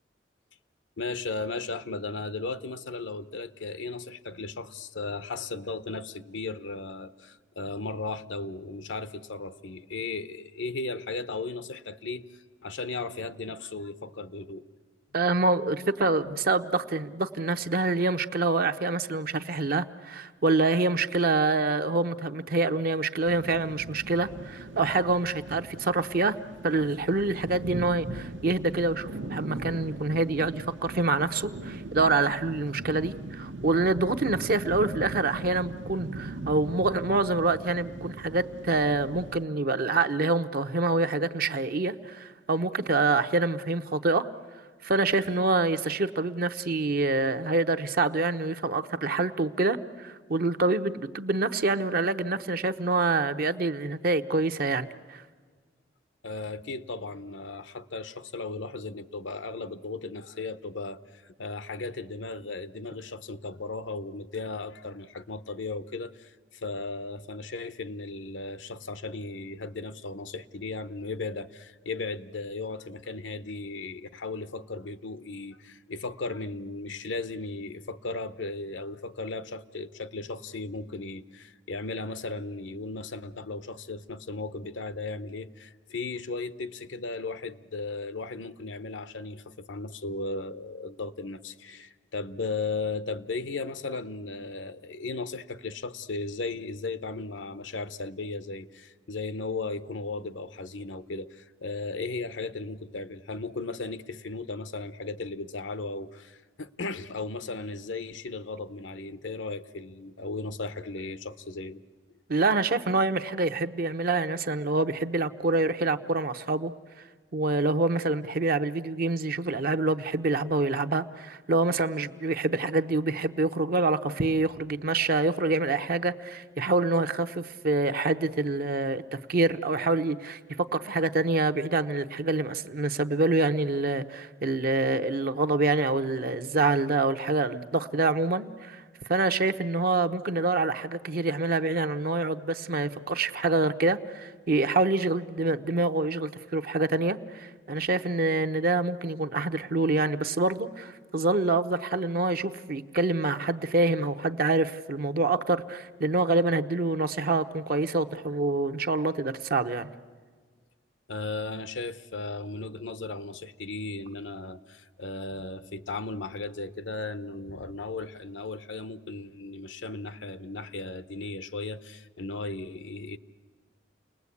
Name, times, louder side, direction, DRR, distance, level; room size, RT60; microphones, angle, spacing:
voice 1, 1.0-14.7 16.3-16.4 24.9-25.0 56.2-111.8 161.1-173.2, left 3 dB, 85° left, 13 dB, 0.8 m, -36 dB
voice 2, 15.1-26.4 26.6-44.3 44.8-55.2 112.3-116.7 117.3-129.0 129.3-138.8 139.1-159.9, right 3 dB, 55° right, 9 dB, 0.8 m, -26 dB
sound 1, 23.2-39.5, right 2 dB, 80° right, 1.0 m, -39 dB
29.5 x 20.0 x 8.4 m, 1.5 s
head